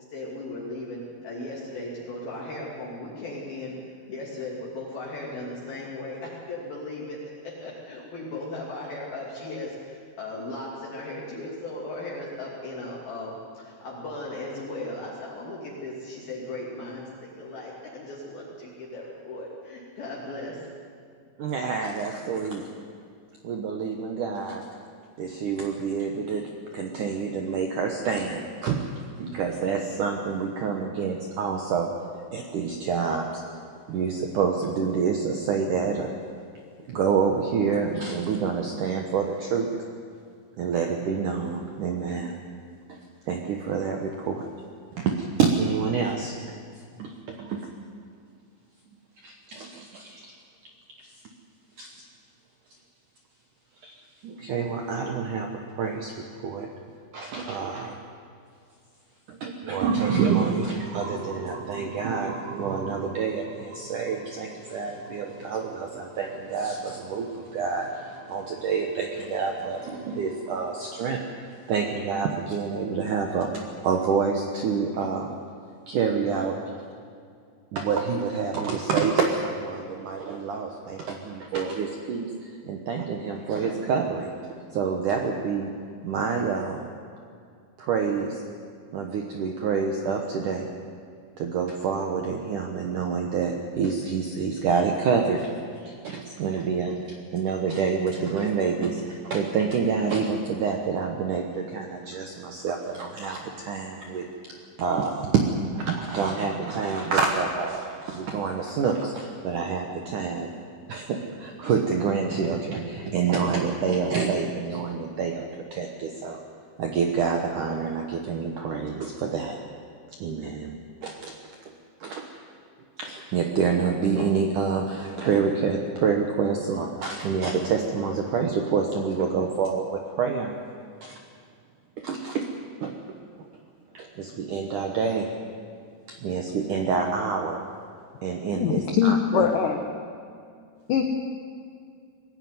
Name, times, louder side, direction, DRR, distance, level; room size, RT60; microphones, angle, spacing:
voice 1, 0.1-7.2 7.4-20.7, left 2 dB, 55° left, -5 dB, 4.5 m, -37 dB
voice 2, 21.4-22.6 23.4-24.6 25.2-28.8 29.2-31.9 32.3-33.4 33.9-36.1 36.9-39.7 40.6-42.3 42.9-43.0 43.3-44.5 45.0-46.4 47.0-47.7 49.2-50.4 51.0-51.1 51.8-52.0 53.8-54.0 54.2-56.1 56.4-56.7 57.1-58.0 59.3-71.2 71.5-75.3 75.9-76.6 77.7-85.7 86.0-86.8 87.8-88.4 88.9-90.7 91.4-95.5 95.8-104.3 104.8-105.4 105.8-110.5 110.9-116.4 116.8-119.6 120.2-120.7 121.0-121.3 122.0-122.2 123.0-130.5 131.0-131.2 132.0-132.5 132.8-133.0 133.9-135.3 136.1-137.6 138.2-139.5, right 5 dB, 70° right, 3 dB, 1.9 m, -27 dB
voice 3, 138.6-139.8 140.9-141.0, left 8 dB, 70° left, 4 dB, 2.0 m, -22 dB
20.5 x 16.0 x 9.6 m, 2.2 s
omnidirectional pair, 5.4 m